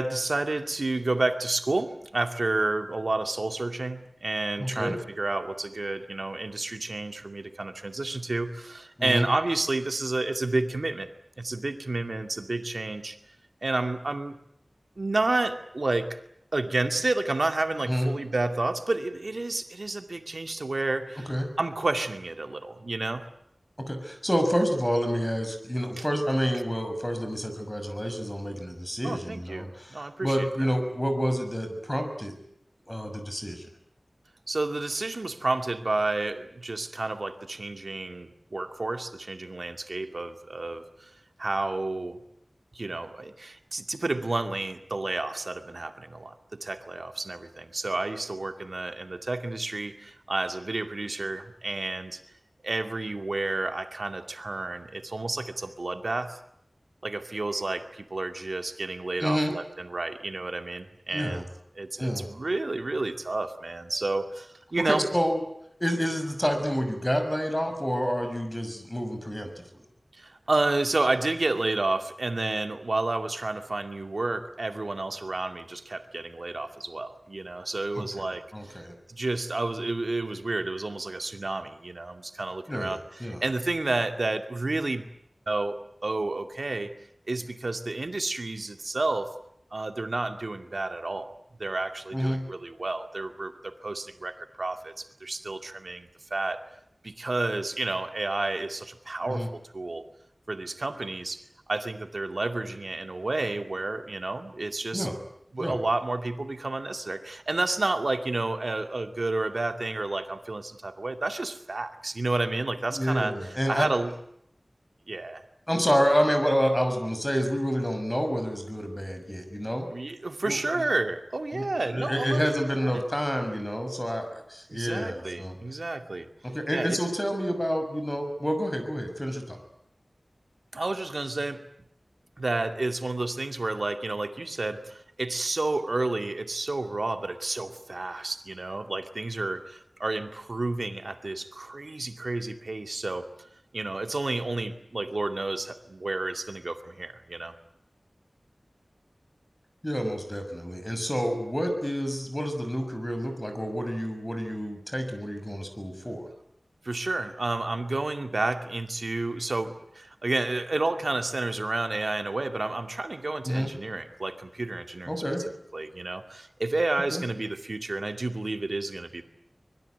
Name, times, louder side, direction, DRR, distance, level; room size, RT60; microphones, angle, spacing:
voice 1, 0.0-11.1 11.4-13.2 13.6-14.3 15.0-16.2 16.5-21.3 21.6-23.2 25.9-26.0 29.0-30.7 34.5-40.8 41.4-42.2 42.7-52.2 52.6-56.4 57.0-61.5 61.7-65.0 70.2-78.8 79.1-83.0 83.3-85.1 85.5-86.9 87.3-89.3 89.7-91.3 91.6-96.6 97.0-100.0 100.5-101.4 101.7-105.1 105.5-113.4 113.7-114.1 115.1-115.4 119.9-122.4 122.9-123.0 124.7-126.3 126.7-127.0 130.7-131.6 132.4-143.3 143.7-147.5 156.8-165.1 165.7-169.2, right 2 dB, 70° right, 6 dB, 2.4 m, -30 dB
voice 2, 4.6-4.9 9.0-9.3 17.9-18.1 21.2-21.5 23.9-32.3 32.9-33.6 59.2-59.5 61.1-61.4 62.0-62.3 64.8-65.4 65.8-69.5 77.9-78.0 78.5-78.9 82.7-82.9 83.2-83.4 92.1-92.4 99.3-99.5 104.9-105.1 105.6-105.7 112.9-113.9 115.7-119.9 120.4-120.6 121.5-125.6 126.4-129.6 149.8-156.3 163.4-163.7 165.1-165.4 167.1-167.2, equal, 15° left, 6 dB, 6.4 m, -28 dB
24.5 x 22.0 x 9.6 m, 0.74 s
wide cardioid pair, 60°, 0 cm